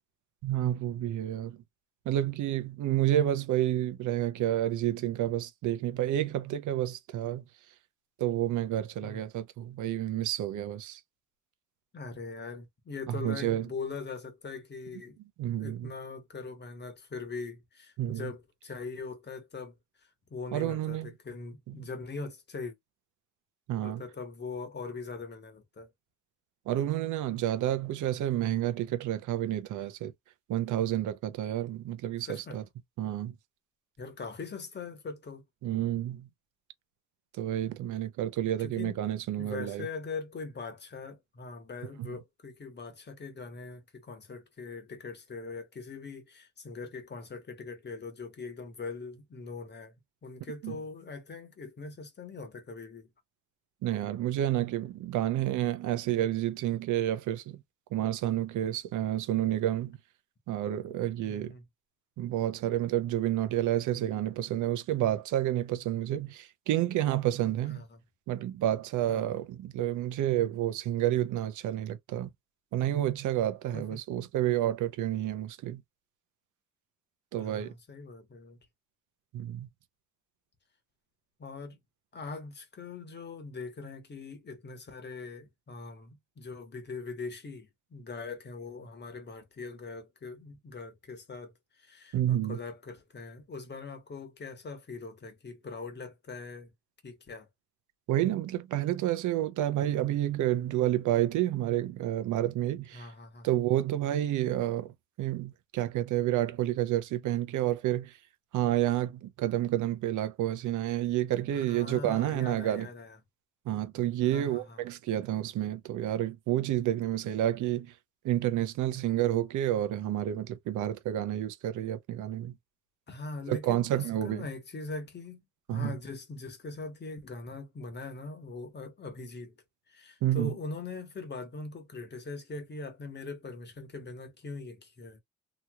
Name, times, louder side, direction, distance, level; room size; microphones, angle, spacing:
voice 1, 0.4-1.6 2.1-7.4 8.2-11.0 13.1-13.7 15.4-15.9 18.0-18.3 20.5-21.1 21.7-21.8 23.7-24.0 26.7-30.1 30.5-32.6 33.0-33.3 35.6-36.3 37.4-39.8 42.0-42.2 50.6-50.8 53.8-57.6 57.9-60.0 60.5-61.5 62.2-67.8 68.3-72.3 72.7-75.8 77.3-77.7 79.3-79.7 92.1-92.6 98.1-103.1 103.4-108.1 108.5-112.9 113.7-117.9 118.2-122.6 123.5-124.4 125.7-125.9 130.2-130.5, right 12 dB, 80° right, 0.7 m, -30 dB
voice 2, 11.9-15.2 15.6-22.8 23.8-25.9 32.2-32.6 34.0-35.4 38.6-39.0 39.4-49.9 50.2-53.1 61.2-61.7 67.7-68.0 69.1-69.3 73.7-73.8 77.3-78.6 81.4-81.8 82.1-96.7 97.0-97.5 102.9-103.6 111.5-113.2 114.2-114.8 123.1-125.4 125.7-129.5 129.9-135.2, left 4 dB, 35° left, 1.2 m, -41 dB
3.0 x 2.9 x 2.3 m
cardioid pair, 90°, 30 cm